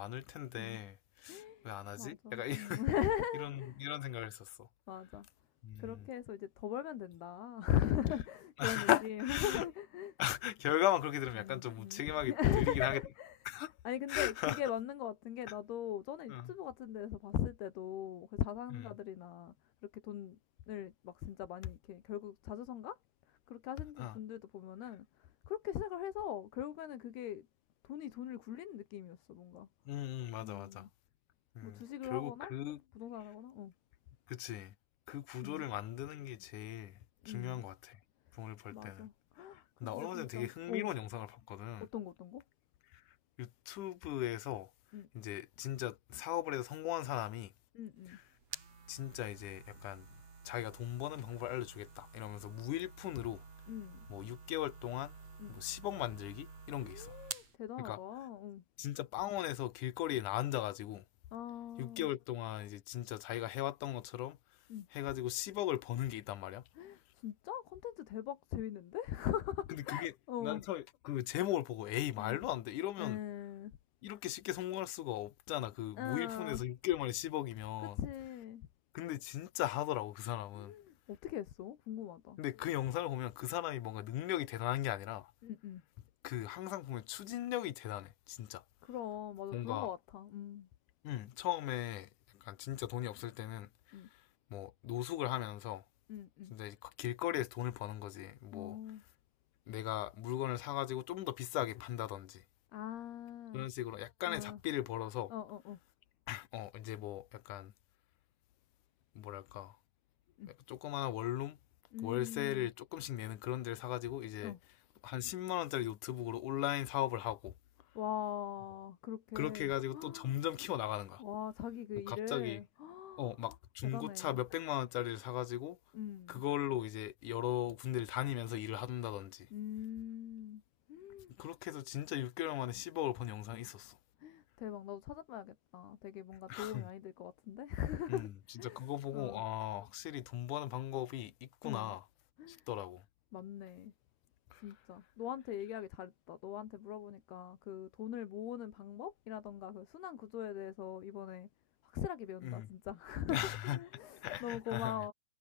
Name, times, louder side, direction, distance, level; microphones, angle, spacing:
voice 1, 0.0-2.8 3.3-4.7 5.6-6.1 8.6-9.7 10.2-13.0 13.5-13.7 14.1-14.6 16.3-16.5 18.7-18.8 24.0-24.2 29.9-30.9 31.6-31.8 32.1-32.8 34.3-34.7 35.1-37.0 37.3-38.0 38.3-39.1 39.8-41.9 42.9-43.0 43.4-44.7 45.1-47.5 48.1-48.2 48.9-50.1 50.4-53.4 54.1-55.1 55.5-57.1 57.8-58.0 58.8-61.0 61.8-64.4 64.9-66.6 69.7-70.1 70.4-73.2 74.0-78.0 78.9-80.7 82.4-85.3 86.2-88.6 89.5-89.9 91.0-94.2 94.5-95.8 96.5-98.8 99.7-102.4 103.5-105.3 106.3-107.7 109.2-109.8 110.5-111.6 112.0-114.6 115.0-117.5 119.4-121.2 122.1-122.6 123.2-125.8 126.3-129.5 131.4-134.0 136.5-136.9 138.1-138.3 138.6-142.0 142.5-143.0 144.5-144.6 152.4-152.7 153.3-153.8 154.2-155.0, left 14 dB, 65° left, 2.4 m, -38 dB
voice 2, 1.3-1.7 2.0-3.8 4.9-5.3 5.8-10.1 11.4-19.5 19.8-20.4 20.7-23.0 23.3-27.5 27.8-29.7 30.4-30.9 31.6-32.5 33.0-33.7 35.4-35.7 37.2-37.7 38.7-40.9 41.8-42.4 44.9-45.1 47.8-48.2 53.7-54.0 55.4-55.6 56.8-58.6 61.3-62.1 64.7-64.9 66.8-70.6 72.2-72.4 73.0-73.7 76.0-76.6 78.0-78.7 80.6-82.4 85.4-85.8 88.8-90.7 93.9-94.1 96.1-96.5 98.5-99.0 102.7-103.7 104.3-104.6 105.3-105.8 110.4-110.5 111.9-112.7 114.4-114.6 118.0-120.3 121.2-123.3 123.9-124.4 125.9-126.4 129.5-130.6 130.9-131.3 134.2-138.3 138.6-138.9 139.1-139.4 141.6-141.9 142.4-142.7 143.3-143.9 144.6-151.5 151.8-155.1, left 11 dB, 80° left, 3.7 m, -41 dB
sound 1, 48.0-57.6, right 4 dB, 40° right, 5.5 m, -51 dB
omnidirectional pair, 4.5 m